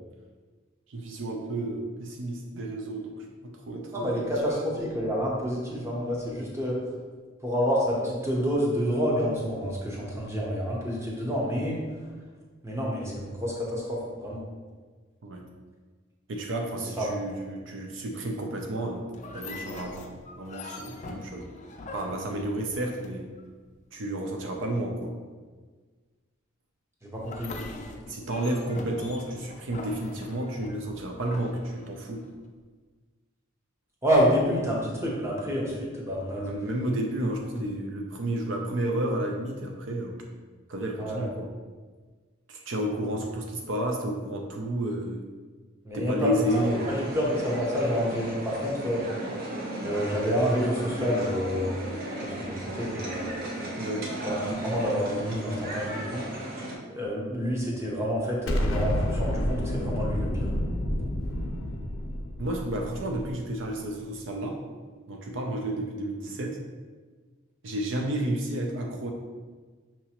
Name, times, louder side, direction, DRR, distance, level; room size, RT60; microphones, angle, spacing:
voice 1, 0.9-4.3 15.2-15.5 16.3-21.5 21.9-23.3 23.9-25.2 28.1-32.3 36.3-40.2 40.7-41.5 42.5-45.2 45.9-47.0 53.8-54.2 60.9-61.0 62.4-64.6 65.1-66.6 67.6-69.1, right 1 dB, 65° right, 2 dB, 0.5 m, -31 dB
voice 2, 3.9-6.8 7.4-11.8 12.6-14.4 17.0-17.1 27.1-27.5 34.0-36.5 41.0-41.3 43.0-43.2 45.8-46.5 46.9-49.0 49.8-51.8 52.2-53.3 54.2-56.3 57.0-60.5, equal, 15° right, -4 dB, 0.9 m, -28 dB
sound 1, 19.1-23.4 27.2-32.3, left 2 dB, 35° left, 0.4 m, -42 dB
sound 2, 46.5-56.8, right 1 dB, 45° right, 0.8 m, -35 dB
Explosion, 58.5-63.6, left 1 dB, 85° left, 0.6 m, -29 dB
5.8 x 2.9 x 2.9 m, 1.4 s
head